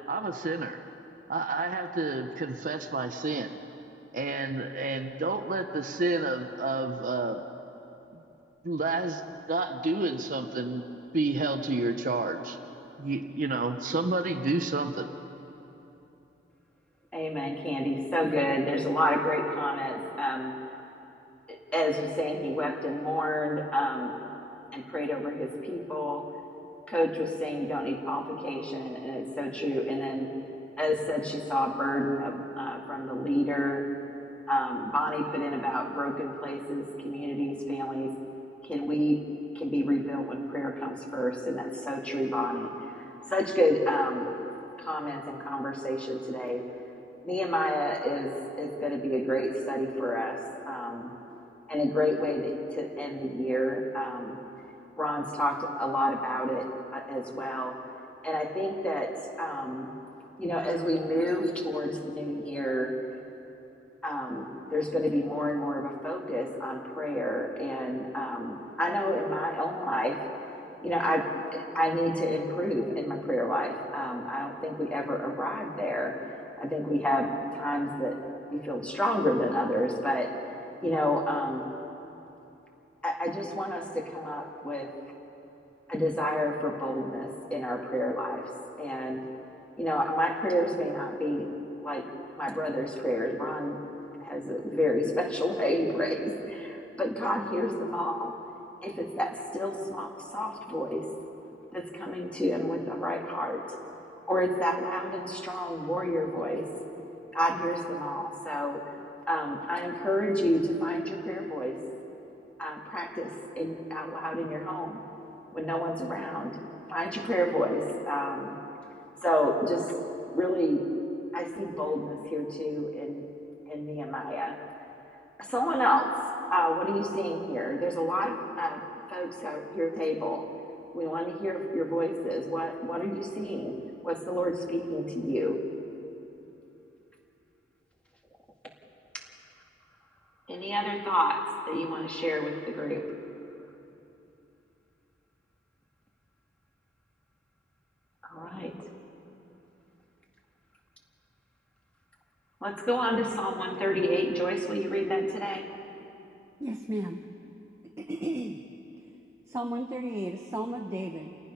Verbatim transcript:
I'm a sinner. I, I have to confess my sin. And and don't let the sin of, of uh, not doing something be held to your charge. You, you know, somebody do something. Amen, Candy. So good. There's a lot of great comments. Um, as you say, he wept and mourned um, and prayed over his people. Coach was saying you don't need qualification, and it's so true. And then, as said, she saw a burden of, uh, from the leader. Um, Bonnie put in about broken places, communities, families. Can we can be rebuilt when prayer comes first, and that's so true, Bonnie. Such good um, comments and conversation today. Nehemiah is is going to be a great study for us, um, and a great way to, to end the year. Um, Ron's talked a lot about it as well, and I think that um, you know, as we move towards the new year, um, there's going to be more and more of a focus on prayer. And um, I know in my own life, you know, I I need to improve in my prayer life. Um, I don't think we ever arrive there. I think we have times that we feel stronger than others, but you know, um, I, I just want us to come up with a desire for boldness in our prayer lives. And you know, my prayers may not be like my brother's prayers. Ron has a very special way he prays, but God hears them all. If it's that still soft, soft voice that's coming to him with the right heart, or it's that loud and strong warrior voice, God hears them all. So um, I encourage you to find your prayer voice. Uh, practice in, out loud in your home when no one's around. Find your prayer voice. Um, so just really, I see boldness here too in, in Nehemiah. Someone else, uh, what are you seeing here? There's a lot of uh, folks at your table. We want to hear your voices. What, what are you seeing? What's the Lord speaking to you? Any other thoughts that you want to share with the group? All right. Let's go on to Psalm one thirty-eight. Joyce, will you read that today? Yes, ma'am. Psalm one thirty-eight, a psalm of David.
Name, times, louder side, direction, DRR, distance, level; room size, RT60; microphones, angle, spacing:
voice 1, 0.1-0.8 1.3-3.6 4.1-7.5 8.1-8.2 8.6-10.8 11.1-12.6 13.0-15.1, right 2 dB, 50° right, 7 dB, 0.8 m, -30 dB
voice 2, 17.1-20.5 21.5-24.1 24.7-26.2 26.9-30.3 30.8-33.8 34.5-38.1 38.6-39.2 39.5-42.7 43.3-44.3 44.8-46.6 47.2-48.3 48.6-50.4 50.6-51.1 51.7-54.4 55.0-56.6 56.9-57.8 58.2-59.1 59.4-59.9 60.4-62.9 64.0-70.3 70.8-76.1 76.6-78.1 78.5-81.7 83.0-84.9 85.9-88.5 88.8-89.2 89.8-91.5 91.8-92.0 92.4-93.8 94.2-98.3 98.8-101.0 101.7-103.6 104.3-106.7 107.3-108.8 109.3-111.8 112.6-113.3 113.6-115.0 115.5-116.6 116.9-118.5 119.2-119.9 120.3-120.9 121.3-123.2 123.7-124.6 125.4-126.2 126.5-128.8 129.1-130.4 130.9-133.7 134.0-135.6 140.5-143.0 148.2-148.7 152.6-155.7, equal, 5° left, 1 dB, 2.0 m, -30 dB
voice 3, 156.6-157.2 157.8-158.6 159.5-161.3, right 1 dB, 15° right, 4 dB, 0.8 m, -34 dB
29.0 x 18.5 x 5.7 m, 3.0 s
head